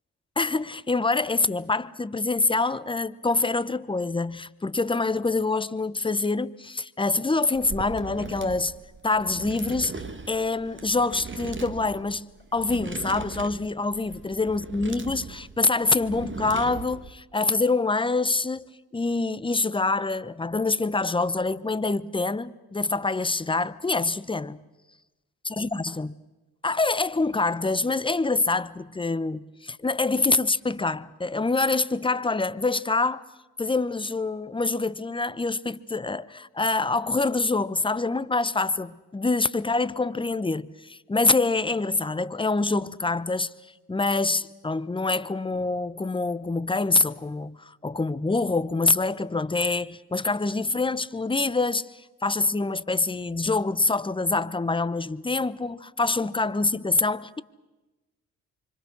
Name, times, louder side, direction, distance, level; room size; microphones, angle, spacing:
voice 1, 0.4-8.7 9.0-9.9 10.3-12.3 12.5-18.7 18.9-24.6 25.6-26.1 26.6-33.2 33.6-43.5 43.9-57.4, left 3 dB, 10° left, 0.8 m, -25 dB
sound 1, 7.5-17.1, right 4 dB, 25° right, 1.9 m, -39 dB
26.0 x 25.0 x 6.4 m
hypercardioid pair, 45°, 43 cm